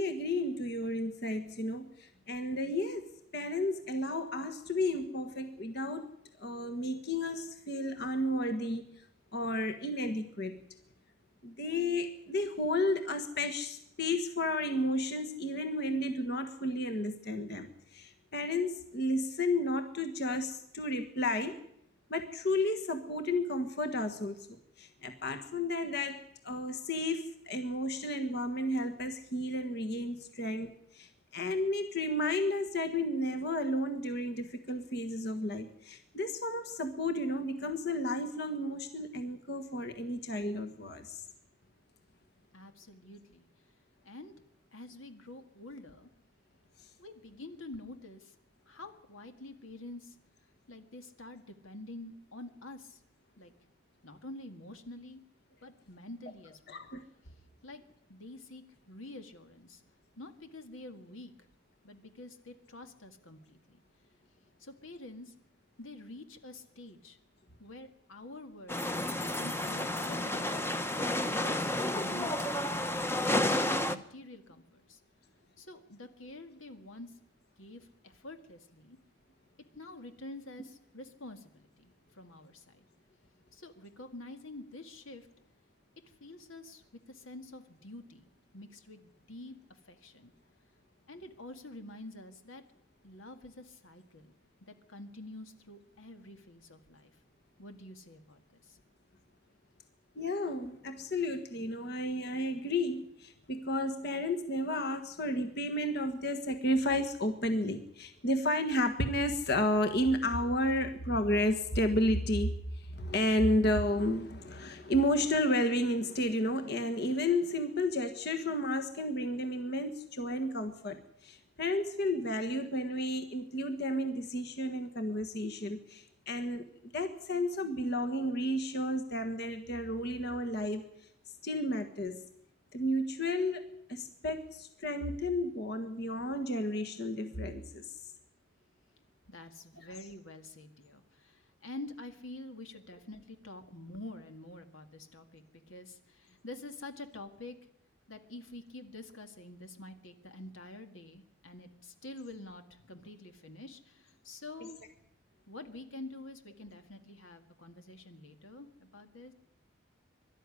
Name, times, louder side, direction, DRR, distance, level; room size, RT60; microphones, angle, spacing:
voice 1, 0.0-3.0 3.3-6.0 6.4-8.8 9.3-10.6 11.4-21.5 22.1-41.2 56.7-57.0 100.1-126.7 126.9-130.8 131.4-132.2 132.7-133.6 133.9-137.9, left 1 dB, 50° left, 6 dB, 1.5 m, -32 dB
voice 2, 42.5-43.5 44.0-44.3 44.7-46.1 47.0-48.4 48.7-50.2 50.7-53.0 53.4-53.5 54.0-55.2 55.6-56.9 57.6-57.8 58.1-59.8 60.2-61.3 61.8-63.8 64.6-65.3 65.8-67.2 67.6-69.0 69.4-70.5 71.1-72.5 73.4-75.0 75.6-77.1 77.6-79.0 79.7-82.9 83.5-85.3 86.1-90.3 91.1-92.6 93.0-94.3 94.7-97.1 97.6-98.8 134.1-134.2 139.3-147.7 148.1-154.8 155.5-159.3, left 2 dB, 80° left, 7 dB, 2.0 m, -48 dB
Hanover Lane Rain, 68.7-74.0, left 1 dB, 10° left, 0.8 m, -31 dB
23.0 x 12.5 x 9.9 m, 0.73 s
head